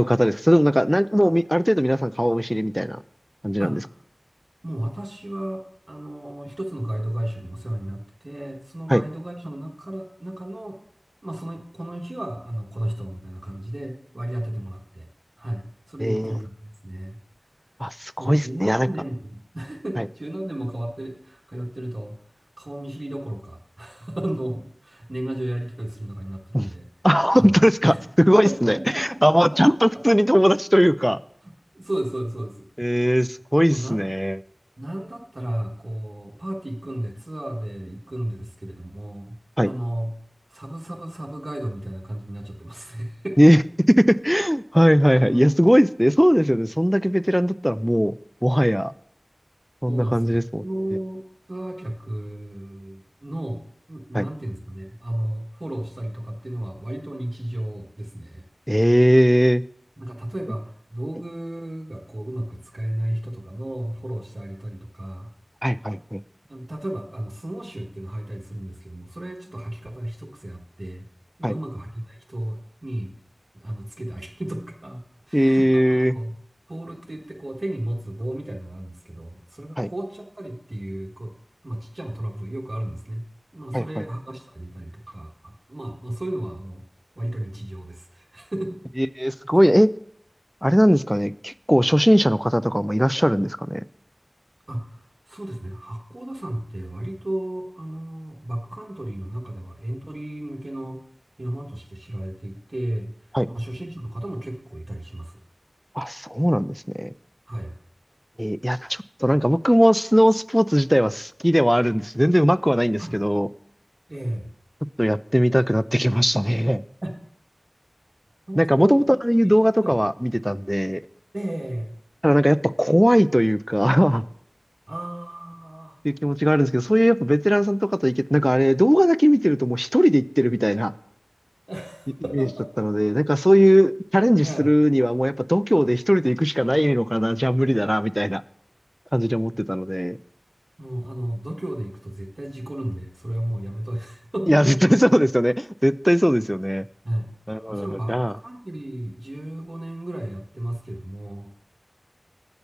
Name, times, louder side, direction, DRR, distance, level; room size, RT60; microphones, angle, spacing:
voice 1, 0.0-3.0 3.4-3.8 8.9-9.0 16.0-16.3 17.8-18.9 20.0-20.1 26.5-26.7 27.0-27.9 28.3-31.2 32.8-34.4 39.6-39.7 43.4-43.6 43.9-48.1 48.4-48.9 49.8-50.6 54.1-54.3 58.7-59.6 65.6-66.2 71.4-71.5 75.3-76.2 79.8-79.9 83.7-84.0 89.0-89.9 90.6-93.8 103.3-103.5 106.0-107.1 108.4-113.5 115.0-116.8 118.6-121.0 122.2-124.2 126.0-130.9 132.3-132.5 132.8-138.4 139.1-140.2 144.5-146.8 147.5-148.3, equal, 5° right, 15 dB, 0.3 m, -19 dB
voice 2, 4.6-10.8 11.2-15.1 15.4-17.2 18.2-22.2 22.6-26.9 27.4-27.5 27.9-28.0 28.4-29.2 29.5-29.6 31.4-32.7 33.7-34.0 34.8-39.4 39.6-40.1 40.5-43.4 45.2-45.5 49.9-51.2 51.5-53.6 53.9-58.4 60.0-65.3 66.5-71.1 71.4-73.1 73.5-76.3 76.7-81.3 81.6-83.2 83.5-86.8 87.2-88.8 94.7-101.0 101.4-103.1 103.5-105.4 107.5-107.7 113.0-113.2 114.1-114.4 117.0-117.1 118.5-119.0 119.4-119.5 119.8-120.0 121.3-121.9 124.9-126.0 131.7-132.6 133.5-133.6 134.4-134.7 140.8-144.9 147.0-147.3 147.7-151.5, right 1 dB, 70° right, -1 dB, 1.2 m, -33 dB
8.2 x 4.5 x 6.7 m, 0.67 s
wide cardioid pair, 40°, 0 cm